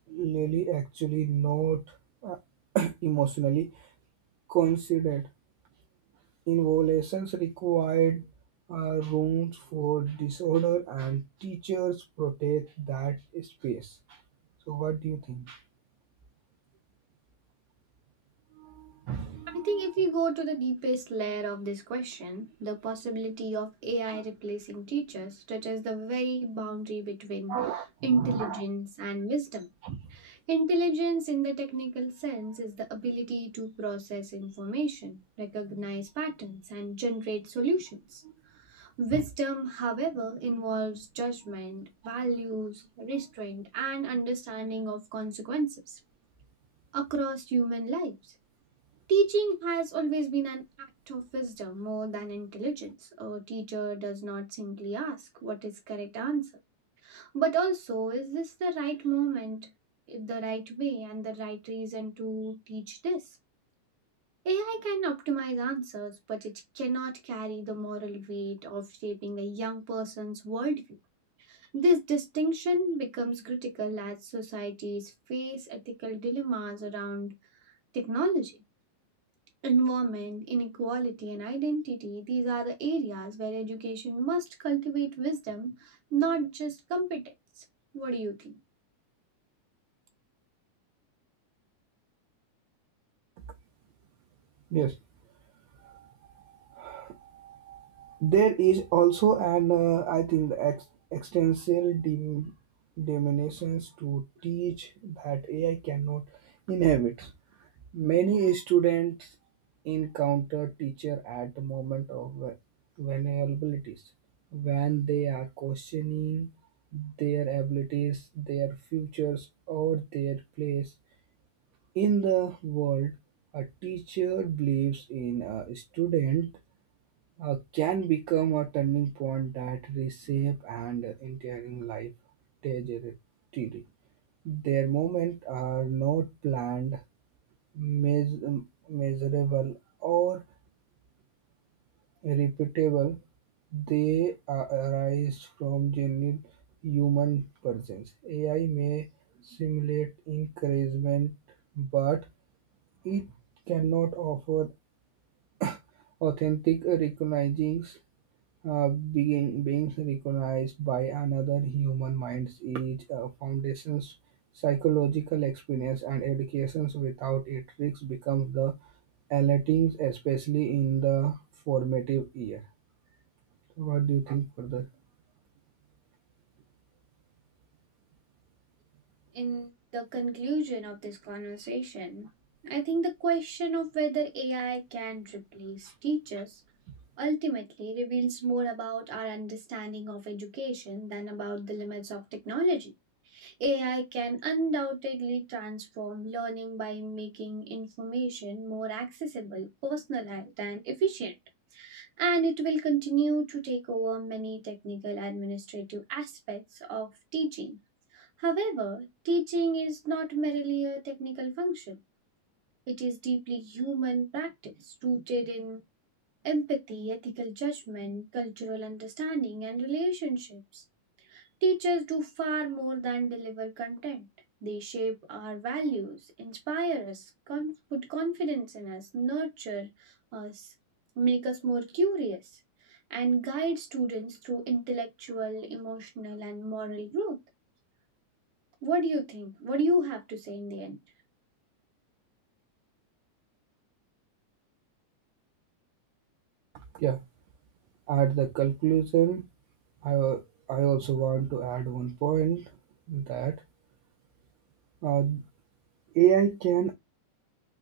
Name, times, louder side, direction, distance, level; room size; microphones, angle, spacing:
voice 1, 0.1-2.0 2.2-2.4 2.7-3.9 4.5-5.3 6.5-8.2 8.7-14.2 14.7-15.6 18.6-19.8 27.5-27.9 28.1-28.6 29.8-30.0 94.7-95.0 95.8-96.4 96.7-100.8 101.1-102.5 103.0-107.3 107.9-109.3 109.8-112.6 113.0-114.0 114.5-116.5 116.9-120.9 122.0-123.1 123.5-126.5 127.4-132.1 132.6-133.1 133.5-133.8 134.4-137.0 137.7-138.6 138.9-139.7 140.0-140.4 142.2-143.2 143.7-146.4 146.8-149.1 149.4-151.3 151.8-152.3 153.0-153.2 153.7-154.7 155.6-155.8 156.2-158.0 158.6-164.1 164.6-168.7 169.3-171.4 171.7-172.6 173.8-174.9 246.9-247.2 248.1-249.5 250.0-250.4 250.7-252.7 253.1-253.6 255.0-255.4 256.1-256.9, right 11 dB, 80° right, 1.5 m, -28 dB
voice 2, 19.5-27.6 28.0-29.7 30.1-38.2 38.5-46.0 46.9-48.2 49.1-50.6 51.1-56.5 57.0-59.7 60.1-63.2 64.4-70.8 71.5-77.4 77.9-78.5 79.6-87.6 87.9-88.5 179.3-182.3 182.6-186.6 187.2-192.9 193.3-201.3 201.7-207.8 208.1-212.0 212.9-215.8 216.4-220.8 221.3-224.3 224.6-230.7 231.2-232.4 232.9-237.4 238.8-241.0, right 3 dB, 65° right, 1.5 m, -31 dB
5.1 x 2.0 x 2.3 m
omnidirectional pair, 3.5 m